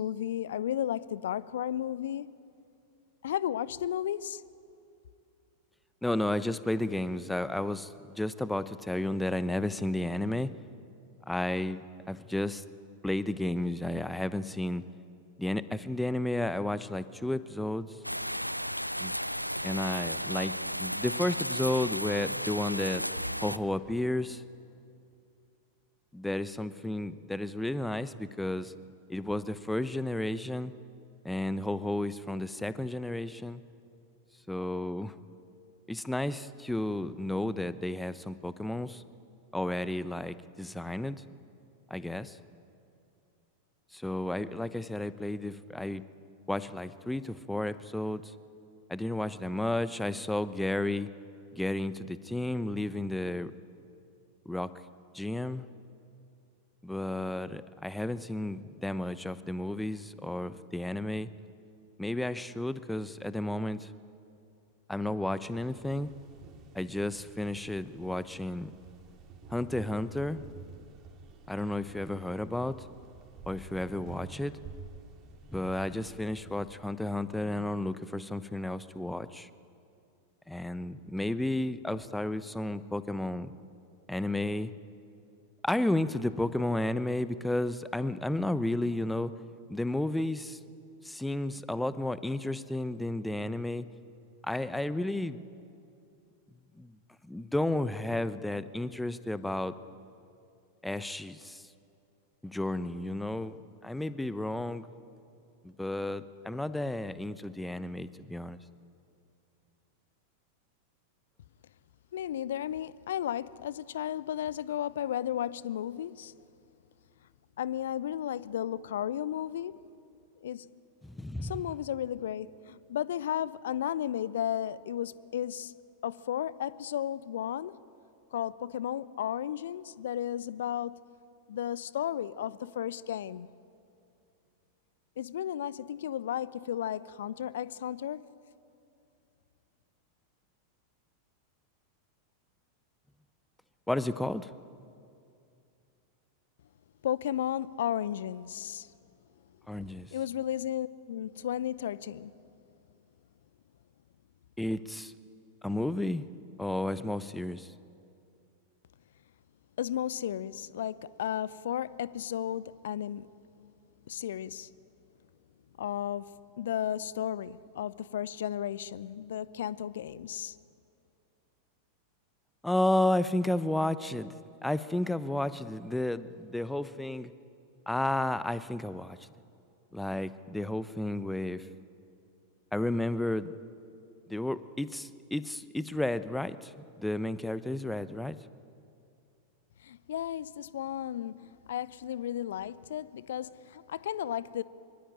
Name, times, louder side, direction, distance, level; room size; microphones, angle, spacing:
voice 1, 0.0-2.4 3.2-4.5 112.1-116.4 117.6-119.8 120.4-120.7 121.4-125.7 126.0-127.8 128.3-131.0 131.5-133.6 135.2-138.2 147.0-148.9 150.1-152.3 159.8-163.3 164.1-164.7 165.8-166.3 166.6-170.6 189.8-194.6, left 11 dB, 60° left, 0.7 m, -34 dB
voice 2, 6.0-10.5 11.3-12.6 13.0-14.8 15.4-18.0 19.0-19.1 19.6-23.0 23.4-24.4 26.1-28.7 29.1-30.7 31.2-33.6 34.5-35.2 35.9-39.0 39.5-41.2 41.9-42.4 43.9-46.0 46.5-48.3 48.9-51.1 51.5-53.5 54.5-54.7 55.1-55.7 56.8-61.3 62.0-63.9 64.9-66.1 66.7-68.7 69.5-70.4 71.5-72.9 73.5-74.6 75.5-79.5 80.5-83.5 84.1-84.7 85.6-89.3 89.7-90.6 91.0-93.9 94.4-95.4 96.8-97.0 97.2-99.7 100.8-101.6 102.4-103.6 103.8-104.9 105.6-108.6 121.0-121.5 143.9-144.5 149.7-150.1 154.6-155.1 155.6-156.3 156.6-157.7 172.6-174.4 174.6-177.3 177.9-179.2 179.9-181.7 182.7-183.5 184.3-188.4, left 1 dB, 5° left, 0.9 m, -32 dB
sound 1, 18.0-23.6, equal, 90° right, 0.6 m, -34 dB
sound 2, 65.5-76.7, right 5 dB, 35° right, 3.5 m, -50 dB
25.0 x 24.0 x 9.1 m
figure-of-eight pair, 90°, 0 cm